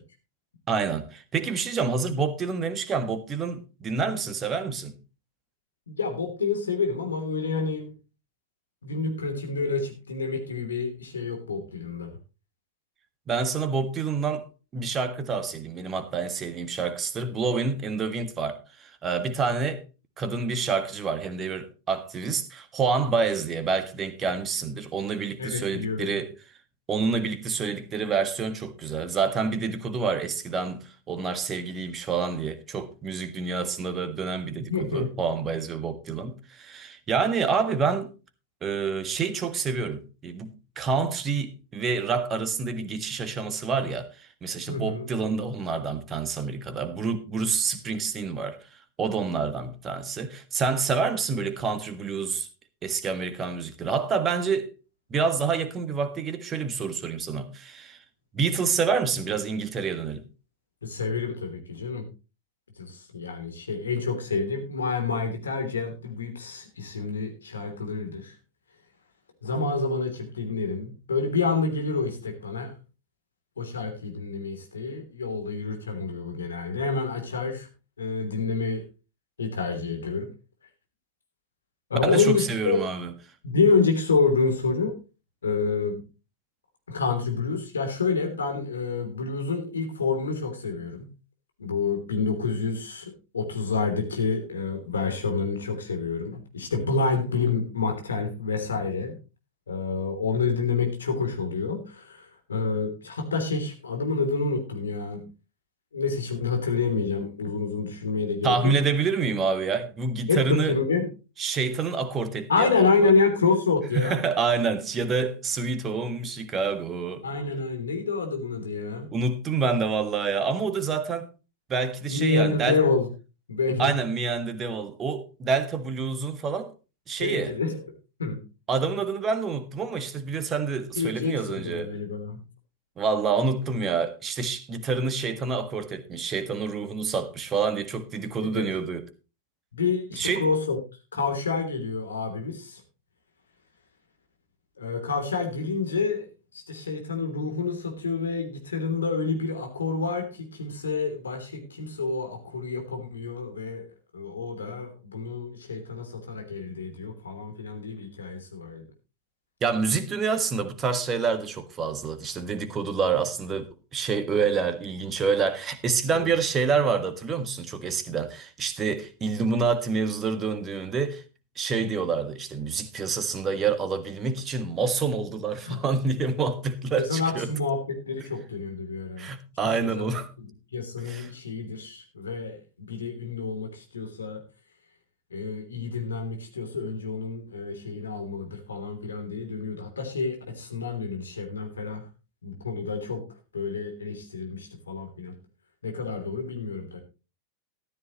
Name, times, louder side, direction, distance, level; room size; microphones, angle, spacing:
voice 1, 0.7-5.0 13.3-14.5 14.7-19.8 20.2-26.3 26.9-38.1 38.6-48.6 49.0-52.5 52.8-54.7 55.1-58.0 58.3-60.3 82.0-83.1 108.4-110.7 111.4-113.1 113.9-117.2 119.1-121.3 121.7-122.8 123.8-126.7 127.1-127.5 128.7-131.9 133.0-139.1 140.1-140.5 159.6-171.2 171.6-177.5 179.2-180.3 181.0-181.3, right 5 dB, 25° right, 1.6 m, -27 dB
voice 2, 5.9-7.9 8.8-12.1 25.4-26.2 34.6-35.1 44.7-45.1 60.8-62.1 62.8-68.3 69.4-72.7 73.6-77.7 78.0-78.8 79.4-80.3 81.9-82.8 83.4-84.9 85.4-86.0 86.9-91.1 91.6-99.2 99.7-105.2 105.9-108.7 110.3-111.1 112.5-114.2 117.2-119.1 122.1-123.1 123.5-123.9 127.2-127.7 128.2-128.4 130.9-132.4 138.4-138.7 139.7-140.8 141.1-142.8 144.8-146.3 146.5-153.9 154.1-158.8 166.1-166.3 171.7-172.1 175.7-175.8 176.9-179.3 179.8-180.1 180.7-184.4 185.3-192.0 192.4-193.2 193.5-195.4 195.8-197.0, left 4 dB, 70° left, 3.2 m, -28 dB
13.5 x 12.5 x 3.1 m
figure-of-eight pair, 90°, 0 cm